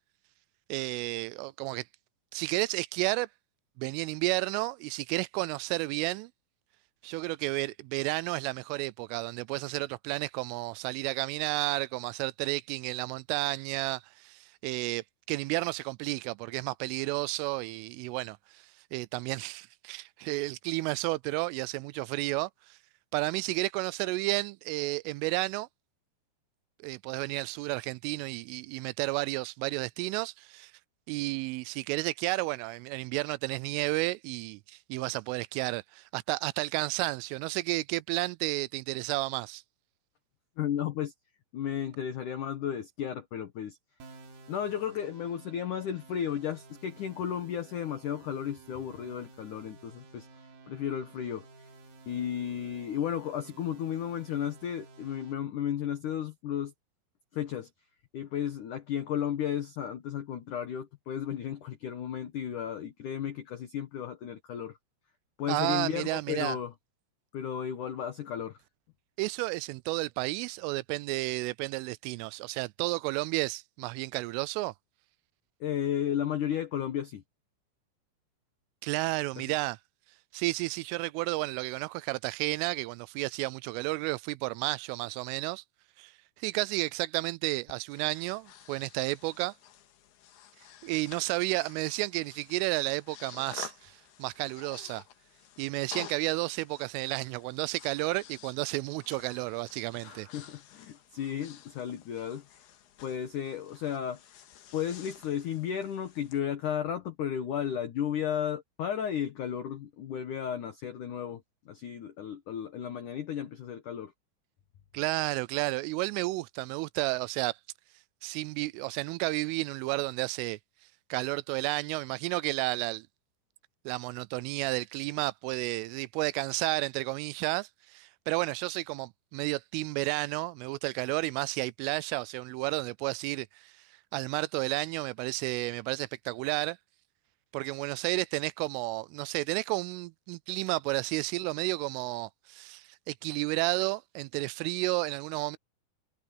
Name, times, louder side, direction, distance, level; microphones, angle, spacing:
voice 1, 0.7-1.8 2.3-3.3 3.8-6.3 7.0-18.6 18.9-22.5 23.1-25.7 26.8-30.7 31.1-39.6 65.5-66.6 69.2-74.7 78.8-79.8 80.3-85.6 86.0-86.1 86.4-89.5 90.8-95.0 95.6-100.3 114.9-117.6 118.2-120.6 121.1-123.1 123.9-133.7 134.1-136.8 137.5-145.6, right 22 dB, 85° right, 3.1 m, -32 dB
voice 2, 40.6-41.1 41.5-43.8 44.5-50.3 50.7-51.5 52.1-56.7 57.3-57.7 58.1-64.8 65.4-66.7 67.3-68.6 75.6-77.2 79.5-79.6 100.0-102.6 103.0-104.2 104.7-114.1, left 9 dB, 80° left, 1.8 m, -34 dB
sound 1, 44.0-55.3, right 4 dB, 55° right, 4.2 m, -53 dB
Breathing, 87.7-106.4, left 10 dB, 65° left, 3.3 m, -51 dB
omnidirectional pair, 5.7 m